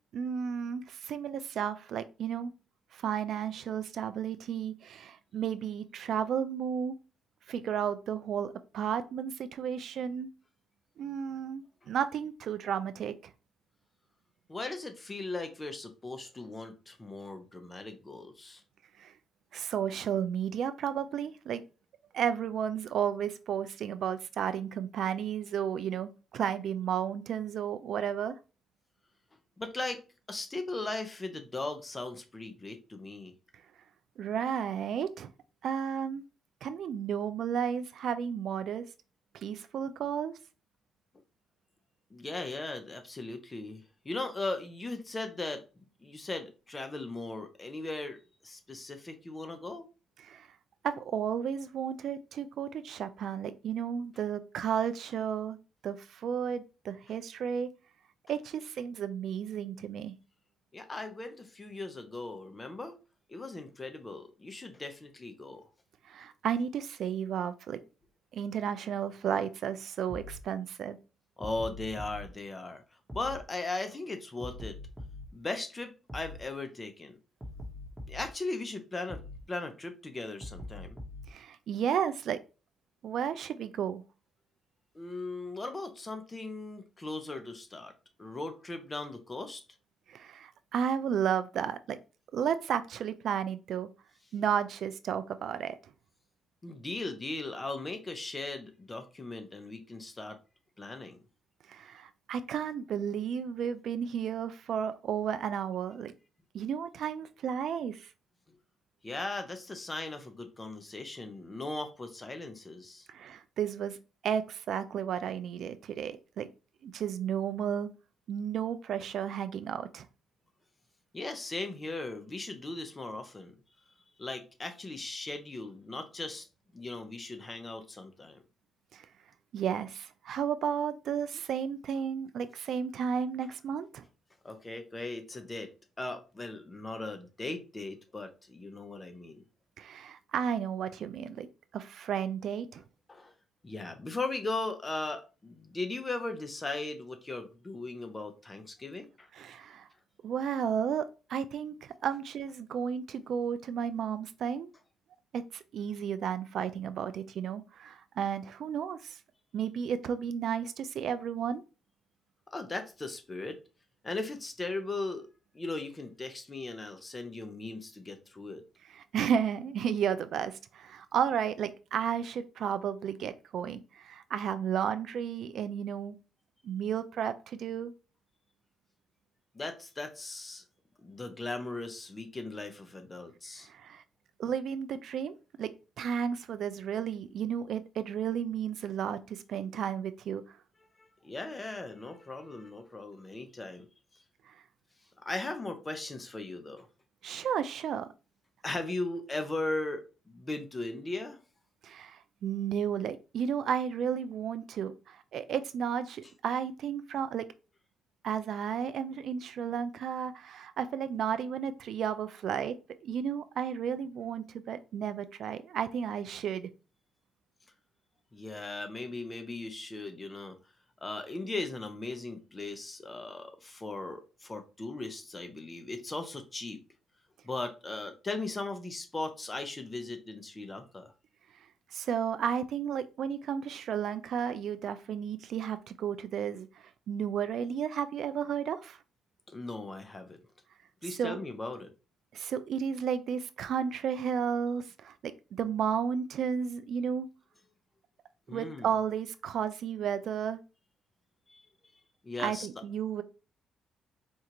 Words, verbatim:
Mm, similar stuff like, you know, financial stability, maybe travel more, figure out the whole apartment situation. Mm, nothing too dramatic. Why does it feel like we're supposed to want more dramatic goals? Social media, probably. Like, everyone's always posting about starting companies or, you know, climbing mountains or whatever. But like a stable life with a dog sounds pretty great to me. Right. Um, can we normalize having modest, peaceful goals? Yeah, yeah, absolutely. You know, uh, you had said that you said travel more. Anywhere specific you want to go? I've always wanted to go to Japan, like, you know, the culture, the food, the history. It just seems amazing to me. Yeah, I went a few years ago, remember? It was incredible. You should definitely go. I need to save up, like, international flights are so expensive. Oh, they are, they are. But I, I think it's worth it. Best trip I've ever taken. Actually, we should plan a plan a trip together sometime. Yes, like, where should we go? Mm, what about something closer to start? Road trip down the coast? I would love that. Like, let's actually plan it though, not just talk about it. Deal, deal. I'll make a shared document and we can start planning. I can't believe we've been here for over an hour. Like, you know, time flies. Yeah, that's the sign of a good conversation. No awkward silences. This was exactly what I needed today. Like, just normal, no pressure hanging out. Yeah, same here. We should do this more often. Like, actually schedule, not just, you know, we should hang out sometime. Yes. How about the same thing, like, same time next month? Okay, great. It's a date. Uh, well, not a date date, but you know what I mean. I know what you mean, like a friend date. Yeah, before we go, uh, did you ever decide what you're doing about Thanksgiving? Well, I think I'm just going to go to my mom's thing. It's easier than fighting about it, you know. And who knows? Maybe it'll be nice to see everyone. Oh, that's the spirit. And if it's terrible, you know, you can text me and I'll send you memes to get through it. You're the best. All right, like I should probably get going. I have laundry and, you know, meal prep to do. That's that's the glamorous weekend life of adults. Living the dream. Like, thanks for this. Really, you know, it, it really means a lot to spend time with you. Yeah, yeah, no problem, no problem. Anytime. I have more questions for you though. Sure, sure. Have you ever been to India? No, like, you know, I really want to. I- It's not, j- I think, from like, as I am in Sri Lanka, I feel like not even a three hour flight, but you know, I really want to, but never tried. I think I should. Yeah, maybe maybe you should, you know. Uh, India is an amazing place uh, for for tourists, I believe. It's also cheap. But uh, tell me some of these spots I should visit in Sri Lanka. So I think like when you come to Sri Lanka, you definitely have to go to this Nuwara. Have you ever heard of? No, I haven't. Please tell me So about it. so it is like this country hills, like the mountains, you know, with Hmm. all this cozy weather. I Yes. think you will.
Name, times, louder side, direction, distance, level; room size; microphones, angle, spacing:
voice 1, 0.1-2.5 2.9-7.0 7.5-10.3 11.0-13.3 19.0-19.1 19.5-21.6 22.1-28.3 34.2-35.3 35.6-36.2 36.6-38.8 39.3-40.3 50.2-50.5 50.8-55.6 55.8-57.7 58.3-60.2 66.0-67.8 68.3-71.0 81.3-82.4 83.0-84.0 90.1-92.0 92.3-93.9 94.3-95.8 101.7-106.1 106.5-108.1 113.1-116.5 116.8-117.9 118.3-120.1 128.9-129.1 129.5-134.0 139.8-142.8 149.4-149.9 150.2-154.7 155.3-159.2 159.5-161.6 168.9-176.2 176.6-177.9 183.6-184.0 184.4-190.6 194.5-194.6 197.2-198.1 201.8-207.5 208.2-212.8 213.0-216.7 231.9-239.0 241.1-241.4 242.3-247.3 248.5-250.6 252.4-253.2, right 8 dB, 70° right, 0.3 m, -33 dB
voice 2, 14.5-18.6 29.6-30.0 30.3-33.3 42.1-45.6 46.0-49.9 60.7-63.0 63.3-65.7 71.4-72.8 73.1-74.8 75.3-77.2 78.1-79.2 79.5-81.0 84.9-87.9 88.2-89.6 96.6-100.4 100.8-101.2 109.0-113.1 121.1-123.5 124.2-126.5 126.7-128.4 134.4-135.7 136.0-139.4 143.1-143.3 143.6-149.3 162.5-163.6 164.0-165.3 165.5-168.6 179.5-180.6 181.0-183.7 191.0-193.9 195.2-196.9 198.6-201.4 218.3-220.6 221.0-226.8 227.4-231.1 239.5-240.4 241.0-241.9 248.5-248.9 251.5-251.6 252.2-252.7, left 2 dB, 25° left, 0.7 m, -38 dB
sound 1, 70.1-70.4 71.4-72.3 73.1-73.4 74.4-75.3 76.1-76.4 77.4-78.3 79.1-79.4 80.4-81.3, left 2 dB, 5° right, 1.1 m, -42 dB
4.4 x 2.4 x 2.8 m
cardioid pair, 90°, 0 cm